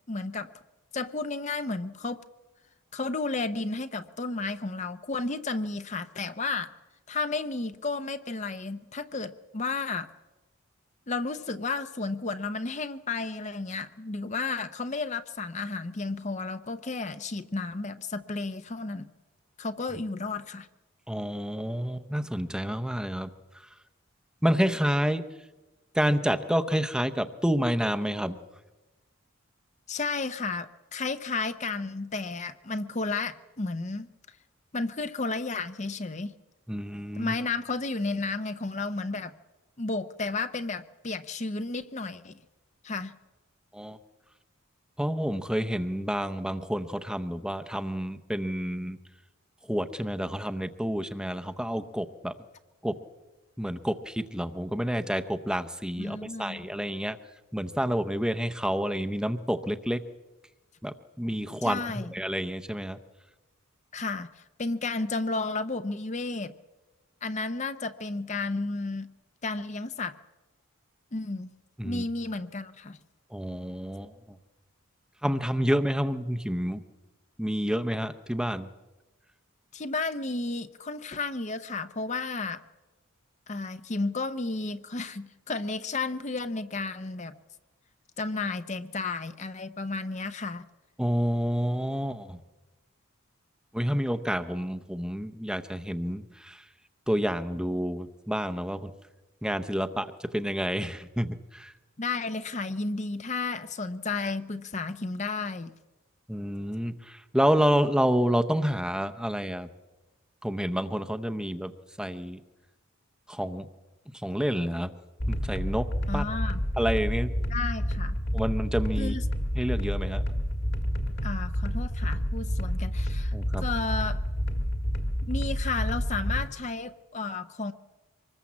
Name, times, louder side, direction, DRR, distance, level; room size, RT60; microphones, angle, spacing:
voice 1, 0.1-0.5 0.9-2.2 2.9-6.7 7.1-10.1 11.1-19.1 19.6-20.7 29.9-34.1 34.7-36.3 37.2-39.3 39.8-42.4 42.8-43.1 56.0-56.6 61.6-62.1 63.9-66.5 67.2-69.1 69.4-70.2 71.1-71.5 71.8-73.0 79.7-82.6 83.5-87.3 88.2-90.6 102.0-105.7 116.1-116.6 117.5-118.2 119.0-119.2 121.2-124.2 125.2-127.7, left 3 dB, 30° left, 11 dB, 0.7 m, -32 dB
voice 2, 21.1-23.3 24.4-25.2 25.9-28.4 36.7-37.3 43.7-44.0 45.0-49.0 49.7-52.3 52.8-53.0 53.6-57.2 57.5-60.0 60.8-63.0 71.8-72.0 73.3-74.1 75.2-76.8 77.4-78.7 91.0-92.4 93.7-96.6 97.1-98.9 99.4-101.7 106.3-109.7 110.4-111.7 112.0-112.4 113.3-113.7 114.1-114.9 115.3-115.9 116.1-116.3 116.8-117.3 118.3-119.2 119.5-120.2 123.3-123.6, equal, 5° right, 8 dB, 0.7 m, -29 dB
sound 1, 115.2-126.4, equal, 50° left, 1.9 m, -29 dB
24.5 x 20.5 x 7.4 m, 1.1 s
head